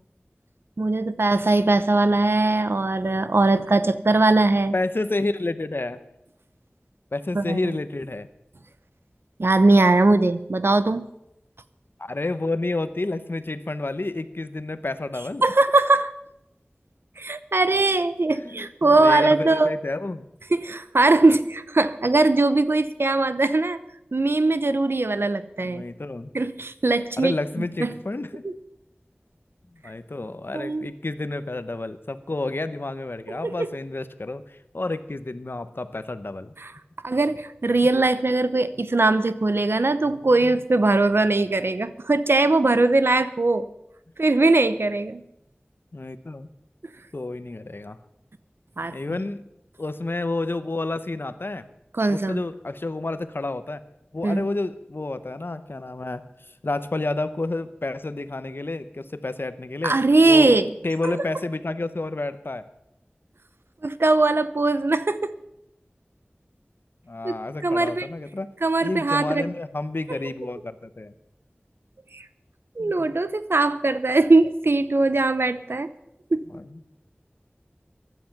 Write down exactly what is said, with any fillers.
मुझे तो पैसा ही पैसा वाला है, और औरत का चक्कर वाला है। पैसे से ही रिलेटेड है। पैसे से ही रिलेटेड है। याद नहीं आ रहा मुझे, बताओ तुम। अरे वो नहीं होती लक्ष्मी चिट फंड वाली, इक्कीस दिन में पैसा डबल। अरे वो वाला मेरा तो फेवरेट है वो। हर अगर जो भी कोई स्कैम आता है ना, मीम में जरूर ये वाला लगता वही तो। है। अरे लक्ष्मी। Lakshmi chit fund. वही तो। अरे इक्कीस दिन में पैसा डबल, सबको हो गया दिमाग में बैठ गया, आप बस इन्वेस्ट करो और इक्कीस दिन में आपका पैसा डबल। अगर रियल लाइफ में अगर कोई इस नाम से खोलेगा ना, तो कोई उस पर भरोसा नहीं करेगा, और चाहे वो भरोसे लायक हो फिर भी नहीं करेगा। नहीं तो कोई नहीं करेगा। हाँ। इवन उसमें वो जो वो वाला सीन आता है, कौन सा? उसमें जो अक्षय कुमार से खड़ा होता है वो, अरे हम्म। वो जो वो होता है ना, क्या नाम है, राजपाल यादव को उसे पैसे दिखाने के लिए कि उससे पैसे हटने के लिए अरे वो टेबल पे पैसे बिठा के उसे और बैठता है। उसका वो वाला पोज ना, हाँ ऐसा खड़ा कमर पे, होता है ना, कहता कमर है, पे इस हाथ जमाने रख में हम भी गरीब हुआ करते थे। नोटों से साफ करता है सीट वो जहाँ बैठता है।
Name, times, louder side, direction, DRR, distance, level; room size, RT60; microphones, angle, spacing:
voice 1, 0.8-4.7 7.3-7.7 9.4-11.1 15.4-16.1 17.2-19.7 20.5-23.8 24.1-25.8 26.3-27.3 27.8-28.0 28.4-28.5 30.5-30.9 33.3-33.5 36.6-36.7 37.0-43.7 44.2-45.2 48.8-49.0 52.0-52.4 54.2-54.4 59.8-60.7 61.1-61.2 63.8-65.3 67.2-67.3 67.6-68.1 68.6-69.5 72.1-72.2 72.8-75.9 76.3-76.5, right 2 dB, 80° right, 13 dB, 0.7 m, -20 dB
voice 2, 4.7-6.0 7.1-8.3 12.0-15.5 18.4-20.3 25.6-26.3 27.2-28.5 29.8-36.5 45.9-46.5 47.1-48.0 48.9-49.4 49.8-51.7 52.1-53.8 54.1-59.9 60.2-60.5 60.8-62.7 67.0-68.5 68.8-71.1 72.8-73.1 76.5-76.8, left 2 dB, 65° left, 12 dB, 0.8 m, -30 dB
15.5 x 11.0 x 5.9 m, 0.85 s
wide cardioid pair, 45°, 4 cm